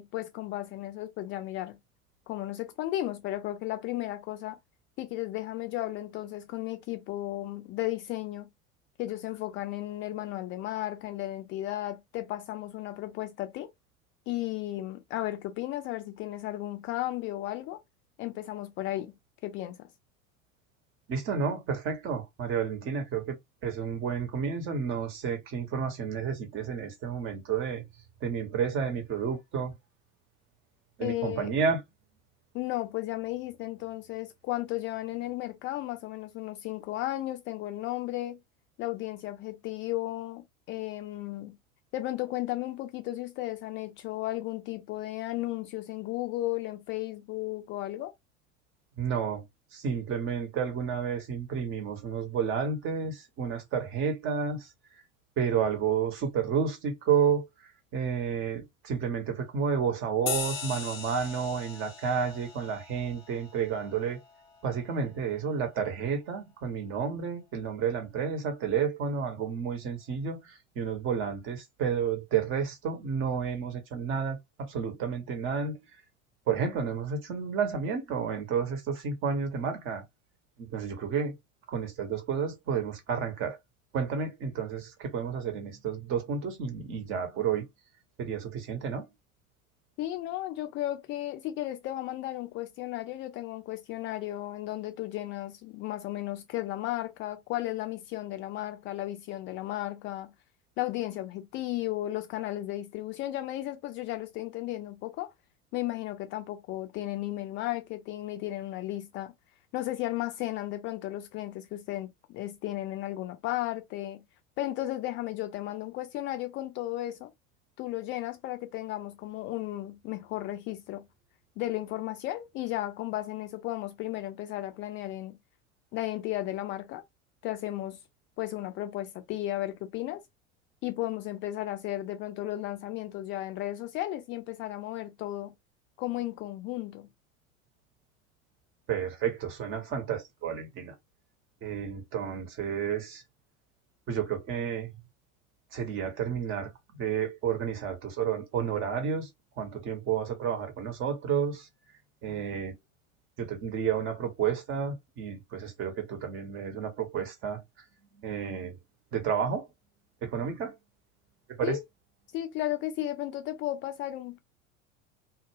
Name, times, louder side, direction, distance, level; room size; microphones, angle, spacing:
voice 1, 0.0-1.8 2.3-4.6 5.0-8.5 9.0-13.7 14.3-17.8 18.2-19.1 19.4-19.9 31.0-31.5 32.5-38.4 38.8-41.6 41.9-48.1 90.0-100.3 100.8-105.3 105.7-109.3 109.7-114.2 114.6-117.3 117.8-121.1 121.6-125.4 125.9-127.0 127.4-128.0 128.4-130.2 130.8-135.5 136.0-137.1 161.6-161.8 162.3-164.4, left 15 dB, 30° left, 0.5 m, -34 dB
voice 2, 21.1-23.4 23.6-27.8 28.2-29.7 31.0-31.8 49.0-49.5 49.7-54.7 55.4-57.4 57.9-64.2 64.6-75.8 76.5-80.0 80.6-81.3 81.7-83.6 83.9-87.7 88.2-89.0 138.9-140.9 141.6-143.2 144.1-144.9 145.7-149.3 149.6-151.7 152.2-152.8 153.4-157.6 158.2-158.8 159.1-159.7 160.2-160.7 161.6-161.8, right 7 dB, 30° right, 0.8 m, -31 dB
sound 1, 60.3-65.2, left 7 dB, 70° left, 0.6 m, -40 dB
2.2 x 2.0 x 3.2 m
figure-of-eight pair, 80°, 42 cm